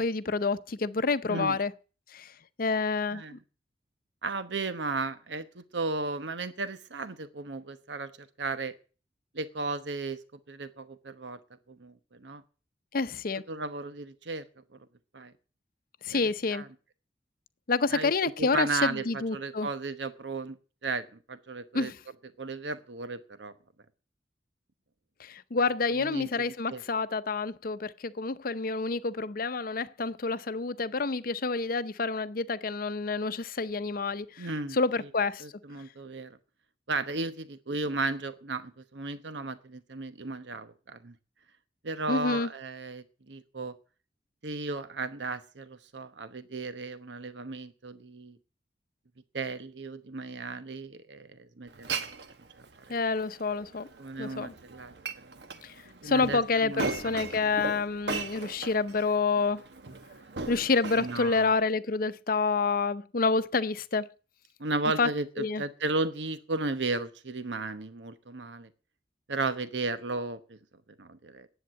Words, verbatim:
paio di prodotti che vorrei Mh. provare. Ehm Eh. Ah beh, ma è tutto ma ma interessante comunque stare a cercare le cose e scoprirle poco per volta comunque, no, Eh sì. tutto un lavoro di ricerca quello che fai. Sì, sì. Interessante. La cosa Ah, io carina è son che più ora c'è banale, di faccio le tutto. cose già pron cioè faccio le le torte con le verdure, però vabbè. Guarda, io non mi Niente sarei di che. smazzata tanto, perché comunque il mio unico problema non è tanto la salute, però mi piaceva l'idea di fare una dieta che non nuocesse agli animali, Mh, solo per sì, questo. questo è molto vero. Guarda, io ti dico, io mangio no, in questo momento no, ma tendenzialmente io mangiavo carne. Però, Mh-mh. ehm, ti dico, se io andassi a lo so, a vedere un allevamento di vitelli o di maiali, ehm, smetterei, cioè non ce la farei. Eh, lo so, lo so, Come me lo un so. macellaio verame quindi Sono poche adesso le non persone che, mhmm, riuscirebbero riuscirebbero a No. tollerare le crudeltà una volta viste. Una volta che te Infatti cioè te lo dicono è vero, ci rimani molto male, però a vederlo penso che no, direi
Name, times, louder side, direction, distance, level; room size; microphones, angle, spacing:
voice 1, 0.0-1.7 2.1-2.3 2.6-3.4 12.9-13.4 16.0-16.6 17.7-19.7 21.7-22.0 25.2-34.5 34.7-35.4 42.1-42.5 52.9-53.9 54.2-54.5 55.6-55.7 56.0-59.6 60.5-64.1 65.0-65.1 65.4-65.6, left 4 dB, 55° left, 0.7 m, -28 dB
voice 2, 4.2-8.7 9.3-10.2 10.5-11.4 11.7-12.4 13.5-14.4 14.7-14.8 15.1-15.3 16.1-16.7 17.9-20.6 20.8-21.9 22.4-23.5 25.9-26.8 34.4-35.1 35.4-36.4 36.9-41.1 41.8-43.8 44.4-48.4 49.3-52.0 52.9-53.0 54.0-55.3 56.0-57.2 61.0-61.5 64.6-68.7 69.3-70.6 71.0-71.5, right 3 dB, 90° right, 1.0 m, -35 dB
Glass, 51.7-61.6, right 4 dB, 70° right, 1.2 m, -39 dB
10.5 x 8.1 x 9.3 m
head